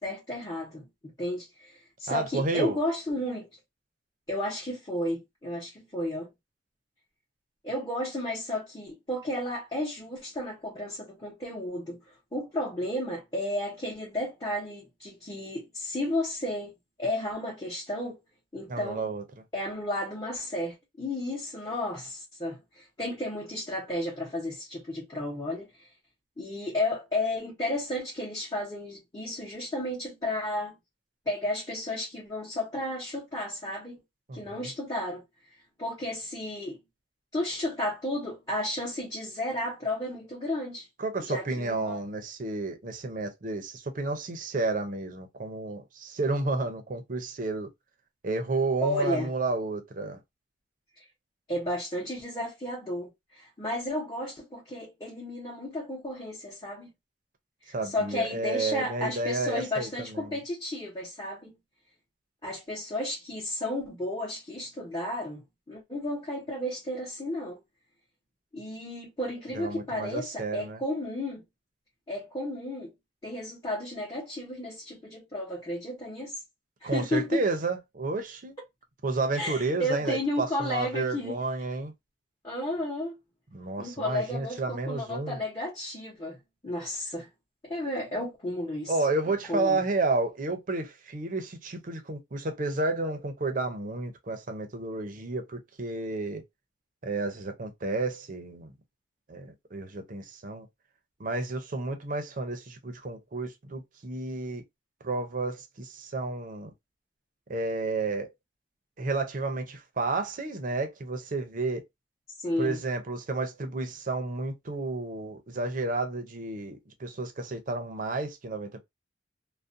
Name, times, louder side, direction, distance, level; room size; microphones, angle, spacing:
voice 1, 0.0-3.5 4.3-6.3 7.6-12.0 12.3-16.7 17.0-18.2 18.5-19.1 19.5-25.7 26.4-30.7 31.3-34.0 34.3-35.2 35.8-36.8 37.3-40.9 41.2-42.0 48.8-49.3 51.5-56.9 57.7-61.5 62.4-65.4 65.7-67.6 68.5-71.4 72.1-72.9 73.2-76.4 76.8-77.4 79.3-81.4 82.4-83.2 83.8-86.4 86.6-87.3 87.6-88.9 89.5-89.8 112.4-112.8, left 1 dB, 20° left, 0.8 m, -33 dB
voice 2, 2.1-2.8 18.7-19.4 34.3-34.7 41.0-47.7 48.2-50.2 57.7-60.4 69.5-70.8 76.8-78.5 79.0-81.9 83.5-85.4 88.9-96.4 97.0-98.7 99.3-100.7 101.2-104.6 105.0-106.7 107.5-108.3 109.0-111.8 112.6-118.8, right 3 dB, 45° right, 0.5 m, -31 dB
2.4 x 2.1 x 2.6 m
head